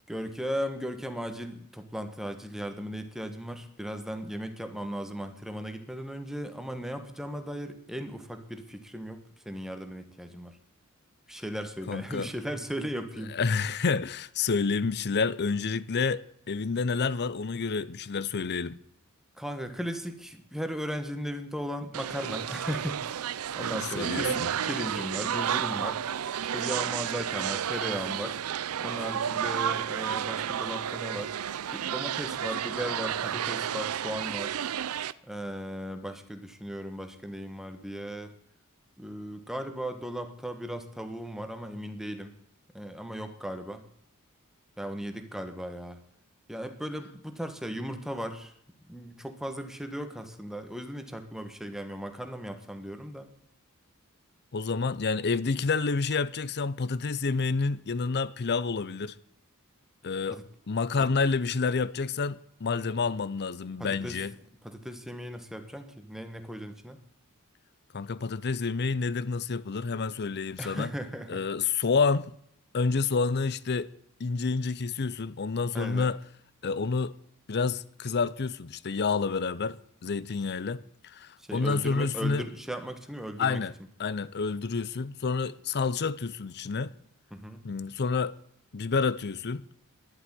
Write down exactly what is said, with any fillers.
Görkem, Görkem acil toplantı, acil yardımına ihtiyacım var. Birazdan yemek yapmam lazım antrenmana gitmeden önce ama ne yapacağıma dair en ufak bir fikrim yok. Senin yardımına ihtiyacım var. Bir şeyler söyle, bir Kanka şeyler söyle yapayım. söyleyeyim bir şeyler. Öncelikle evinde neler var ona göre bir şeyler söyleyelim. Kanka klasik her öğrencinin evinde olan makarna. Ondan sonra pirinç, Seviyorsun. pirincim var, bulgurum var. İşte yağım zaten var, tereyağım var. Onun haricinde e, başka dolapta ne var? Domates var, biber var, patates var, soğan var. Ee, başka düşünüyorum başka neyim var diye. Ee, galiba dolapta biraz tavuğum var ama emin değilim. Ee, ama yok galiba. Ya onu yedik galiba ya. Ya hep böyle bu tarz şey. Yumurta var. Çok fazla bir şey de yok aslında. O yüzden hiç aklıma bir şey gelmiyor. Makarna mı yapsam diyorum da. O zaman yani evdekilerle bir şey yapacaksan patates yemeğinin yanına pilav olabilir. Ee, Pat- Makarnayla bir şeyler yapacaksan malzeme alman lazım bence. Patates patates yemeği nasıl yapacaksın ki? Ne ne koyacaksın içine? Kanka patates yemeği nedir nasıl yapılır hemen söyleyeyim sana. Ee, soğan önce soğanı işte ince ince kesiyorsun. Ondan Aynen. sonra e, onu biraz kızartıyorsun işte yağla beraber zeytinyağıyla. Şey Ondan sonra öldürme üstüne öldür şey yapmak için mi? Öldürmek aynen için. aynen öldürüyorsun. Sonra salça atıyorsun içine. Hı hı. Hmm, Sonra biber atıyorsun.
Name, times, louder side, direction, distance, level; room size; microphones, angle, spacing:
voice 1, 0.1-10.6 11.3-13.3 19.4-26.0 26.5-28.4 28.8-31.3 31.7-34.5 35.2-38.3 39.0-42.3 42.7-43.8 44.8-46.0 46.5-48.5 48.8-53.3 60.3-60.4 61.0-61.1 63.8-64.2 64.6-67.0 70.6-71.4 75.7-76.2 81.5-83.6 87.3-87.6, equal, ahead, 1.4 m, -37 dB
voice 2, 11.9-12.3 13.3-18.8 24.0-24.5 54.5-59.2 60.0-60.4 60.7-64.3 67.9-70.9 71.3-72.4 72.7-73.9 74.2-76.2 76.6-77.1 77.5-82.5 83.4-83.7 84.0-86.9 87.6-88.4 88.7-89.7, left 4 dB, 50° left, 0.6 m, -29 dB
sound 1, 21.9-35.1, right 9 dB, 75° right, 0.5 m, -31 dB
11.5 x 7.9 x 9.9 m
head